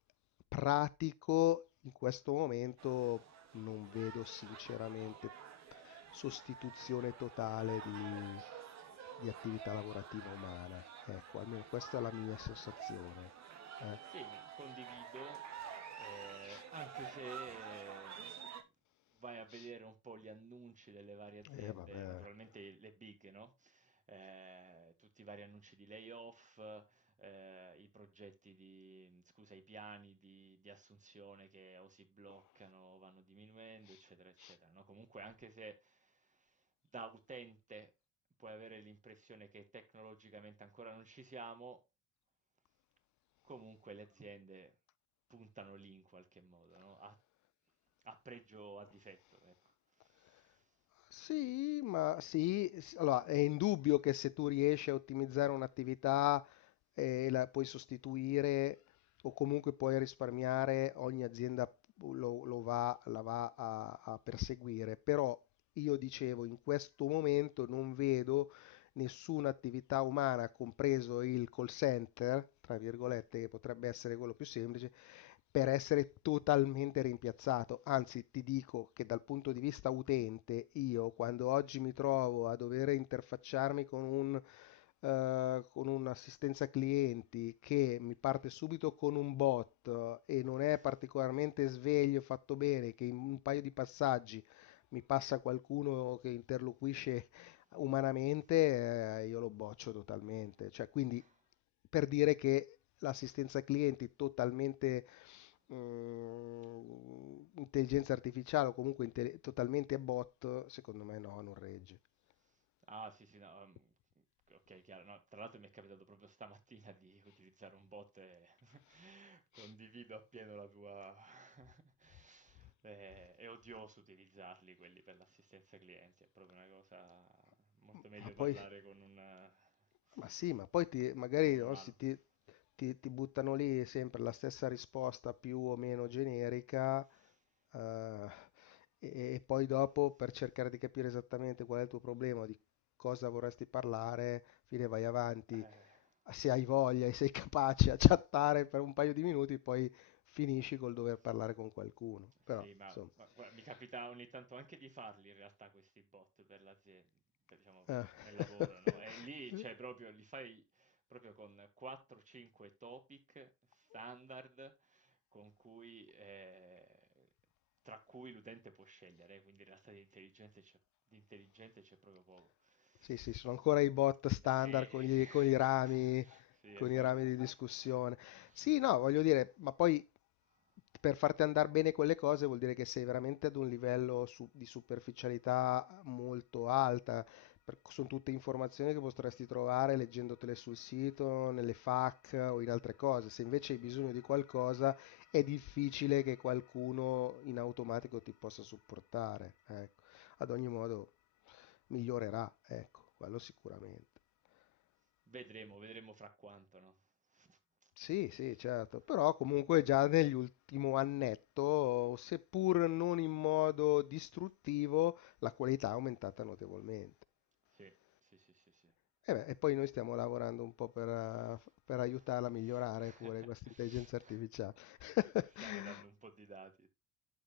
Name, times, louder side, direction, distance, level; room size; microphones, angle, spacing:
voice 1, 0.5-1.6 2.0-3.2 3.5-5.1 5.7-8.4 9.2-13.3 13.8-14.0 16.5-16.6 21.5-22.3 34.4-34.5 51.1-56.6 57.0-58.8 59.2-61.7 62.0-65.4 65.8-101.2 101.9-102.8 103.0-112.0 119.6-119.7 127.9-128.6 130.2-132.2 132.8-137.0 137.7-142.6 143.0-144.4 144.7-145.6 146.3-152.7 153.0-153.1 157.9-158.4 158.9-159.3 159.5-159.6 173.1-176.5 176.8-180.0 181.0-187.5 187.8-201.1 201.5-202.9 203.2-204.0 208.0-217.1 219.3-221.6 221.9-226.0, left 17 dB, 60° left, 0.4 m, -36 dB
sound 1, 2.8-18.6, right 8 dB, 50° right, 1.4 m, -50 dB
voice 2, 12.6-13.4 14.0-15.5 16.0-18.4 19.1-36.6 36.9-37.9 38.4-41.8 43.4-44.7 45.3-47.2 48.0-50.7 90.7-90.8 100.2-100.5 101.1-101.3 112.9-113.9 114.5-127.5 127.8-130.6 131.4-131.9 138.6-138.8 145.5-146.4 152.4-157.1 157.5-167.3 167.8-170.8 171.1-173.6 174.4-176.0 176.2-177.1 177.7-178.7 180.5-180.7 193.8-193.9 205.3-207.9 217.7-217.9 218.2-218.9 221.9-222.3 222.6-224.4 225.0-225.2 225.6-226.9, right 3 dB, 20° right, 1.8 m, -54 dB
11.5 x 5.1 x 2.9 m
supercardioid pair, 80°, 33 cm